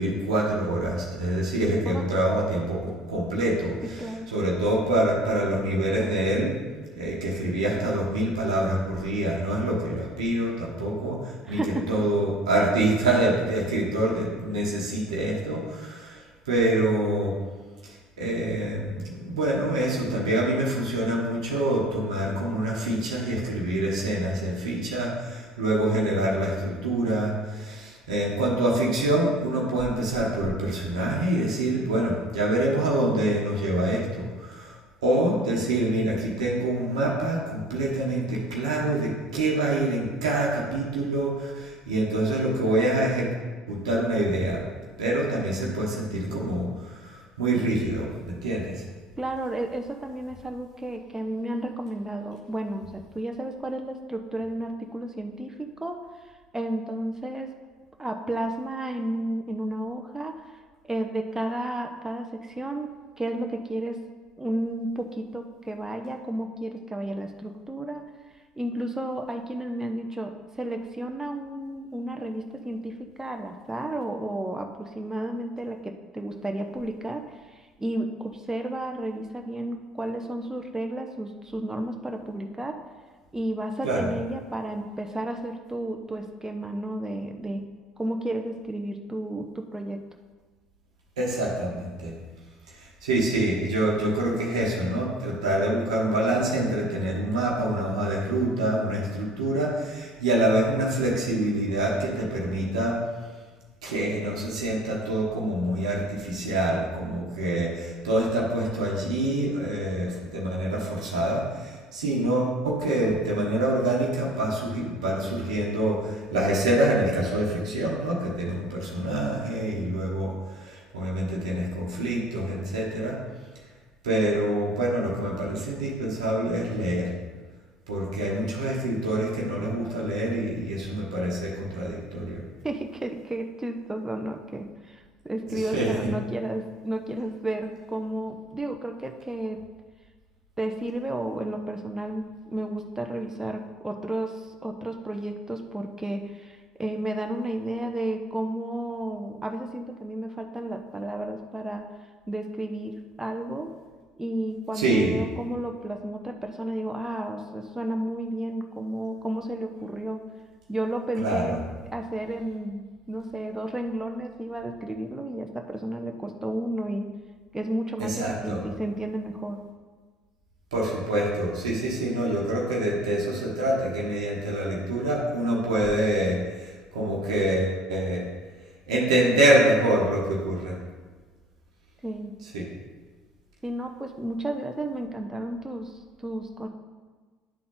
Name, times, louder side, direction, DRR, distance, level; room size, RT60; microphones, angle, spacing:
voice 1, 0.0-6.6 6.9-17.4 17.8-43.3 43.7-44.7 45.0-48.8 83.8-84.1 91.2-92.2 92.7-103.0 103.8-123.2 124.0-127.1 127.9-132.4 135.5-136.1 154.7-155.2 161.2-161.6 168.0-168.6 170.7-178.3 178.9-180.8 182.5-182.7, right 1 dB, 90° right, -3 dB, 1.1 m, -26 dB
voice 2, 4.0-4.3 11.4-11.9 49.2-56.0 56.5-57.5 58.0-60.6 60.9-64.0 64.4-68.1 68.6-82.8 83.3-87.6 88.0-90.0 132.6-139.6 140.6-151.9 152.3-153.7 154.2-160.2 160.7-161.6 161.9-167.1 167.5-169.6 182.0-182.4 183.6-186.7, right 1 dB, 15° right, 3 dB, 0.8 m, -32 dB
10.5 x 3.8 x 3.9 m, 1.4 s
hypercardioid pair, 60°, 3 cm